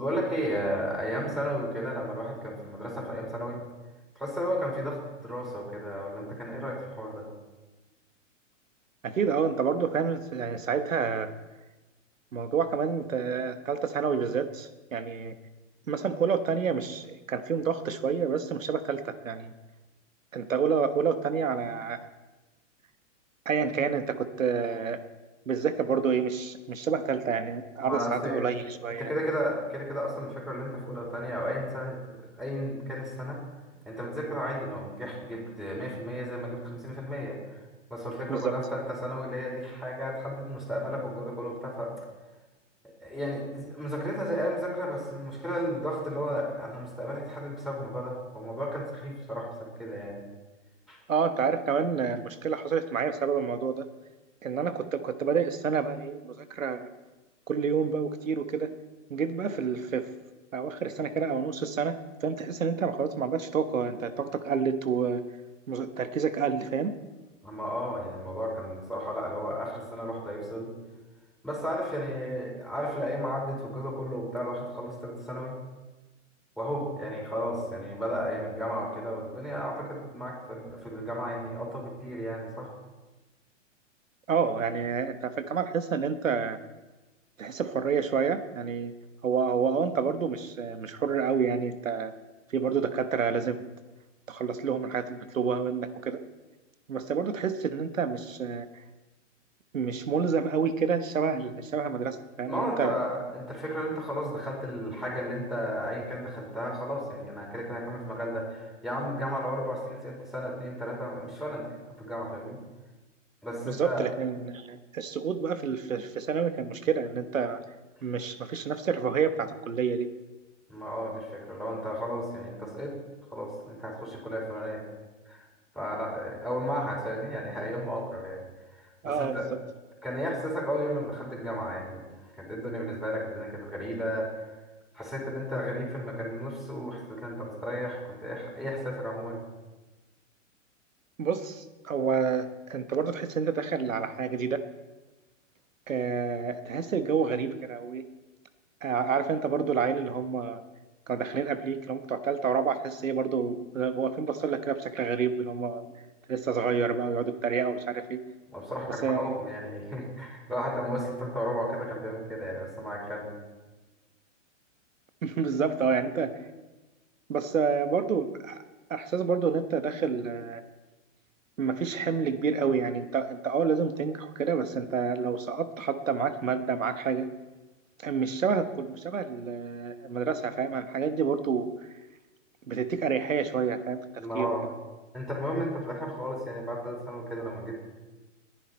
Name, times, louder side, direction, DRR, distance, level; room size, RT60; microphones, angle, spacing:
voice 1, 0.0-3.6 4.1-7.2 27.8-28.4 28.9-33.4 33.9-37.6 37.9-41.9 42.8-50.3 50.9-51.0 67.4-70.7 71.4-75.6 76.6-82.7 102.4-111.7 112.0-112.6 113.4-114.0 120.7-123.0 123.3-124.8 125.2-125.5 125.7-128.5 128.8-129.5 130.0-132.1 132.3-134.4 134.9-139.4 158.5-163.3 184.2-184.7 185.1-187.8, equal, ahead, -2 dB, 4.5 m, -33 dB
voice 2, 9.0-11.3 12.3-15.3 15.9-19.5 20.3-22.0 23.4-25.0 25.5-29.1 38.3-38.5 51.1-53.9 54.4-56.9 57.5-58.7 59.1-60.1 60.5-65.2 65.7-66.9 84.3-86.6 87.4-88.9 89.2-92.1 92.5-93.6 94.3-96.2 96.9-98.7 99.7-102.9 113.6-117.6 118.0-120.1 129.0-129.4 141.2-144.6 145.9-148.0 148.8-150.6 151.1-155.8 156.3-158.2 159.0-159.4 165.2-166.4 167.3-168.6 168.9-170.6 171.6-177.3 178.0-181.7 182.7-184.0 184.3-184.5, right 6 dB, 90° right, 11 dB, 1.3 m, -29 dB
21.0 x 11.0 x 4.3 m, 1.2 s
hypercardioid pair, 125°, 38 cm